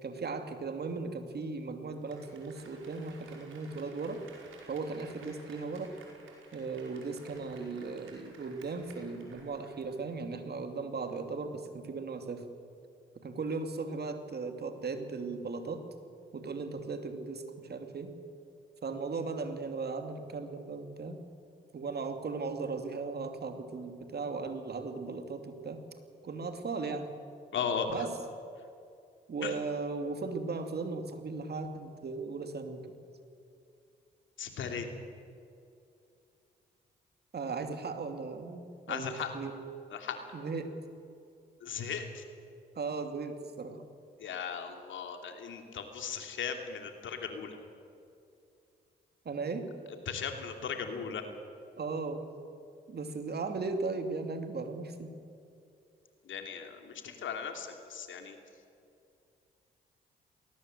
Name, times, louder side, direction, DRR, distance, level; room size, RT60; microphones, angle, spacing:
voice 1, 0.0-4.2 4.7-5.9 6.5-12.4 13.2-15.9 16.3-18.1 18.8-21.2 21.7-25.8 26.2-27.1 27.9-28.1 29.3-33.0 37.3-39.6 40.3-40.7 42.7-43.8 49.2-49.7 51.8-52.2 52.9-55.1, right 4 dB, 50° right, 7 dB, 2.6 m, -37 dB
Applause, 1.9-10.1 10.4-10.5, right 3 dB, 75° right, 5.2 m, -55 dB
voice 2, 27.5-28.1 29.4-29.6 34.4-34.9 38.9-39.3 39.9-40.2 41.6-42.2 44.2-47.6 50.1-51.2 56.2-58.4, left 6 dB, 70° left, 5 dB, 2.8 m, -37 dB
20.5 x 18.5 x 7.8 m, 2.5 s
supercardioid pair, 50°, 20 cm